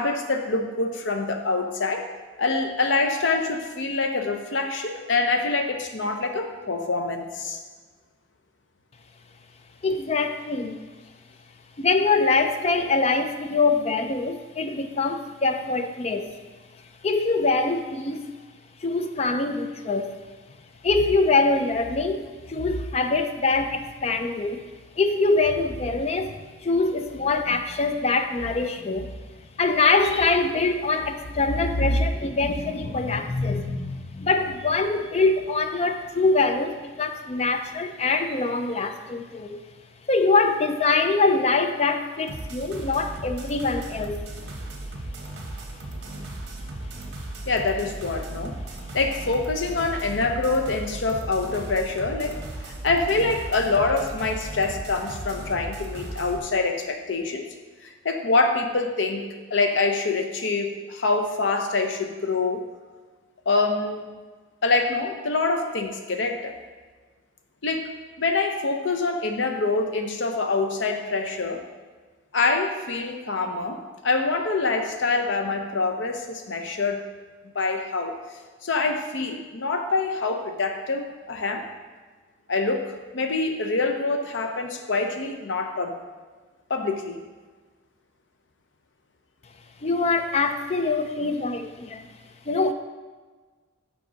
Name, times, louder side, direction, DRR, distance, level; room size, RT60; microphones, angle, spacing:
voice 1, 0.0-2.0 2.4-7.6 47.5-48.5 48.9-52.4 52.8-57.4 57.8-62.7 63.5-64.1 64.6-66.5 67.6-71.6 72.3-77.0 77.5-78.1 78.6-81.7 82.5-86.0 86.7-87.2, left 3 dB, 75° left, 5 dB, 0.7 m, -25 dB
voice 2, 9.8-10.8 11.8-16.3 17.0-18.3 18.8-20.2 20.8-24.7 25.0-29.1 29.6-39.6 40.1-44.3 48.8-48.9 89.8-92.1 92.5-92.7, left 3 dB, 35° left, 8 dB, 0.4 m, -24 dB
sound 1, 42.3-56.4, right 1 dB, 60° right, 1.0 m, -36 dB
9.5 x 3.8 x 3.9 m, 1.4 s
head